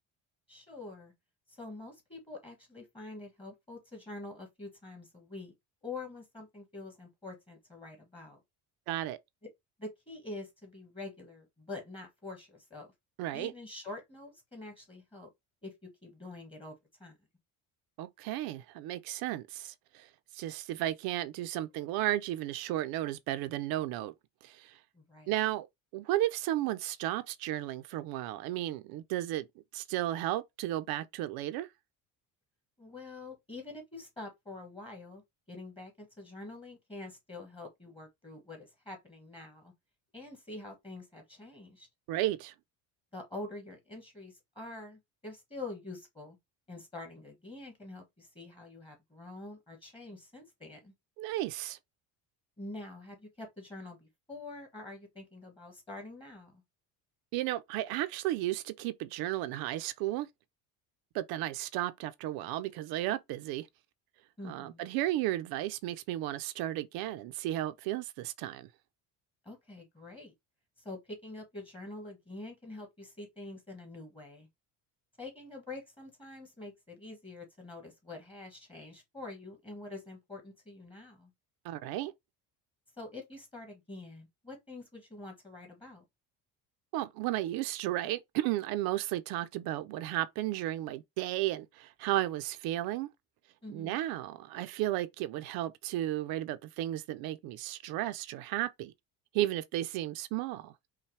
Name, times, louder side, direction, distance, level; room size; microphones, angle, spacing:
voice 1, 0.5-1.1 1.5-5.5 5.8-8.4 9.8-12.9 13.3-15.3 15.6-15.7 16.0-17.2 24.9-25.3 32.8-35.2 35.5-39.7 40.1-41.9 43.1-46.4 46.7-50.9 52.6-56.6 64.4-64.9 69.4-70.3 70.8-74.5 75.2-81.3 83.0-86.0 93.6-94.0, left 2 dB, 15° left, 1.5 m, -46 dB
voice 2, 8.9-9.2 13.2-13.5 18.0-20.1 20.3-24.1 24.4-24.8 25.3-25.7 25.9-29.5 29.7-31.7 42.1-42.5 51.2-51.8 57.3-60.3 61.1-63.7 64.4-68.7 81.6-82.1 86.9-93.1 93.7-98.9 99.3-100.7, right 14 dB, 75° right, 0.6 m, -34 dB
5.6 x 2.3 x 3.3 m
cardioid pair, 140°, 37 cm